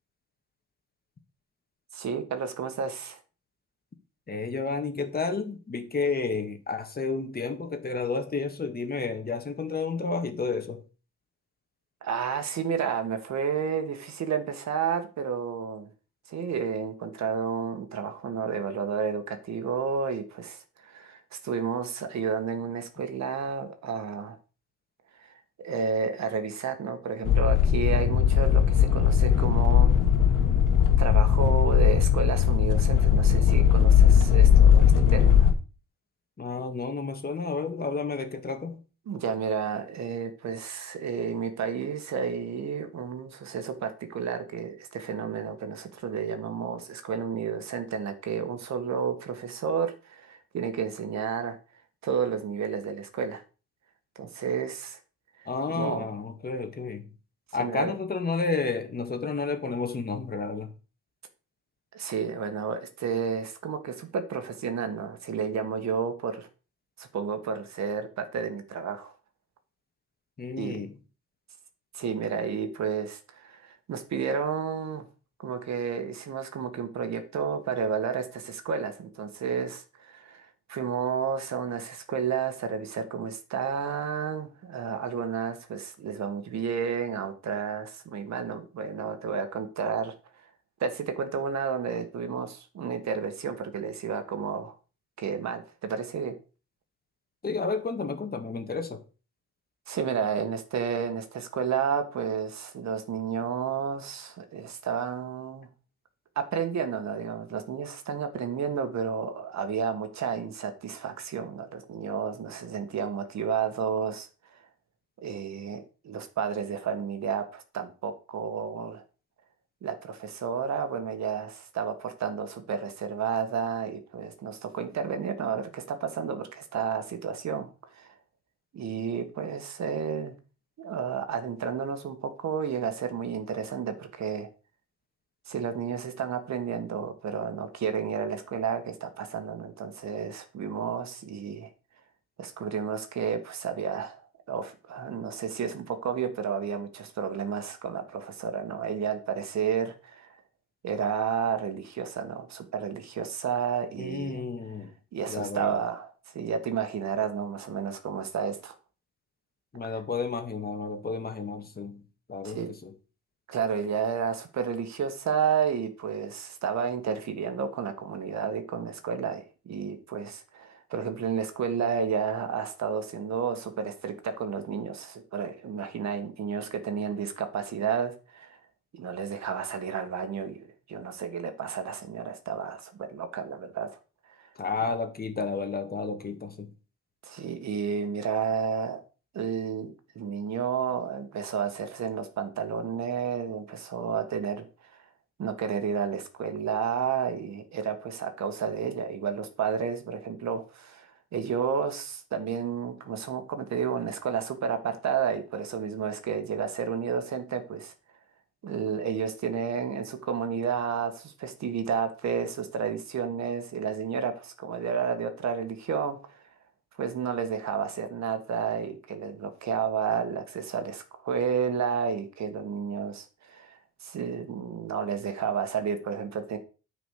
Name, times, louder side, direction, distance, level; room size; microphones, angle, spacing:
voice 1, 1.9-3.2 12.0-15.9 16.3-24.4 25.2-25.3 25.6-30.0 31.0-35.5 39.1-51.6 52.0-53.4 54.2-55.0 55.4-55.5 55.8-56.1 57.6-58.0 61.9-66.5 67.0-69.1 70.6-70.9 71.9-75.0 75.4-90.1 90.8-94.7 95.2-96.3 99.9-105.7 106.4-114.3 115.2-119.0 119.8-127.7 128.0-128.1 128.7-130.4 130.8-134.5 135.5-141.7 142.4-144.2 144.5-150.3 150.8-154.4 155.1-158.7 162.4-162.7 163.5-178.6 178.9-184.0 187.2-189.0 189.3-194.7 195.4-207.9 208.6-216.4 217.0-226.6, right 7 dB, 65° right, 1.9 m, -31 dB
voice 2, 4.3-10.8 36.4-38.8 55.5-57.1 57.5-60.7 70.4-70.9 97.4-99.0 154.0-154.9 155.3-155.8 159.7-162.0 162.3-162.9 184.6-186.7, left 4 dB, 30° left, 1.9 m, -31 dB
sound 1, 27.2-35.5, left 8 dB, 85° left, 2.1 m, -19 dB
9.2 x 5.1 x 6.7 m
cardioid pair, 90°, 30 cm